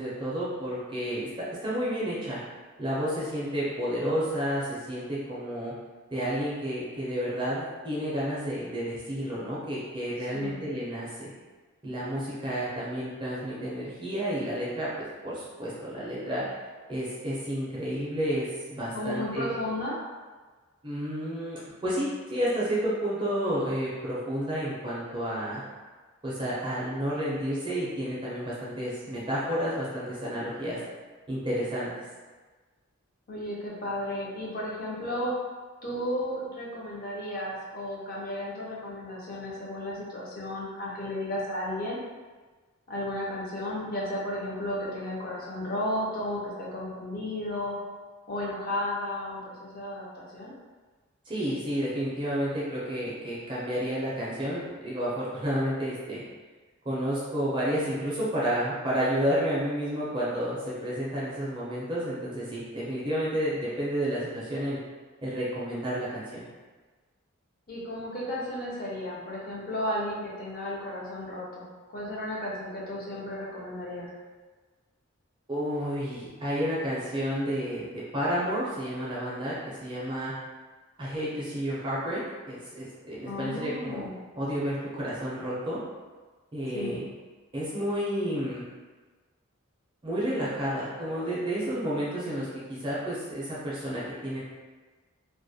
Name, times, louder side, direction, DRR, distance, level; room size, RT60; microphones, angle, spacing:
voice 1, 0.0-2.4 2.8-5.7 6.1-11.3 11.8-14.9 15.2-16.4 16.9-19.5 20.8-25.6 26.2-30.8 31.3-31.9 51.3-56.2 56.8-64.8 65.2-66.4 75.5-77.9 78.1-79.5 79.8-80.3 81.0-82.2 82.5-84.1 84.4-85.8 86.5-87.0 87.5-88.6 90.0-94.4, equal, 25° right, -8 dB, 0.5 m, -31 dB
voice 2, 18.9-20.0 33.3-35.4 35.8-42.0 42.9-47.8 48.3-50.5 67.7-74.1 83.3-84.1 86.7-86.9, left 1 dB, 45° left, -5 dB, 0.5 m, -33 dB
2.2 x 2.1 x 2.6 m, 1.3 s
head